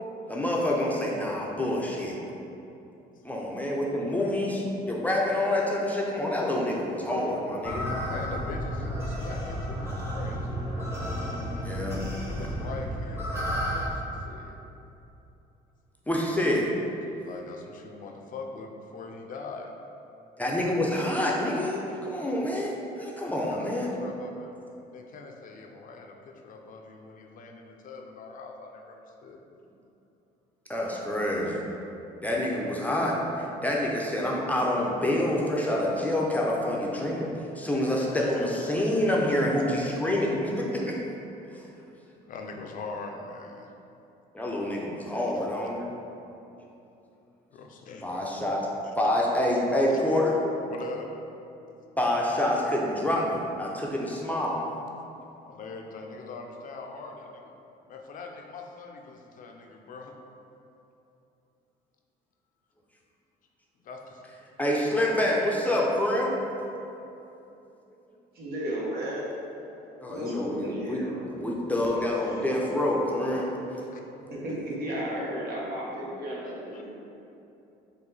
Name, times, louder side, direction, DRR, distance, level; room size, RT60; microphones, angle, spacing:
voice 1, 0.3-2.2 3.2-7.9 11.6-12.0 16.1-16.7 20.4-23.9 30.7-31.6 32.2-37.3 37.6-41.0 41.5-41.6 44.3-45.9 48.0-48.6 49.0-50.4 52.0-54.6 64.6-66.3 70.0-71.0 71.3-73.5, left 1 dB, 10° left, -3 dB, 0.6 m, -27 dB
sound 1, 7.6-13.9, equal, 15° right, 1.0 m, -32 dB
voice 2, 8.1-10.5 12.3-14.6 17.1-19.7 23.2-24.5 24.9-29.4 37.6-37.7 38.1-38.8 42.2-43.7 45.1-45.2 47.5-48.5 50.7-51.1 55.4-57.5 57.9-60.1 63.8-64.2 73.9-74.6 76.7-76.8, left 4 dB, 55° left, 2 dB, 0.5 m, -42 dB
voice 3, 68.3-69.3 70.1-71.2 72.2-72.4 74.3-77.0, equal, 65° right, -6 dB, 1.3 m, -34 dB
4.7 x 2.6 x 3.9 m, 2.9 s
cardioid pair, 110°, 17 cm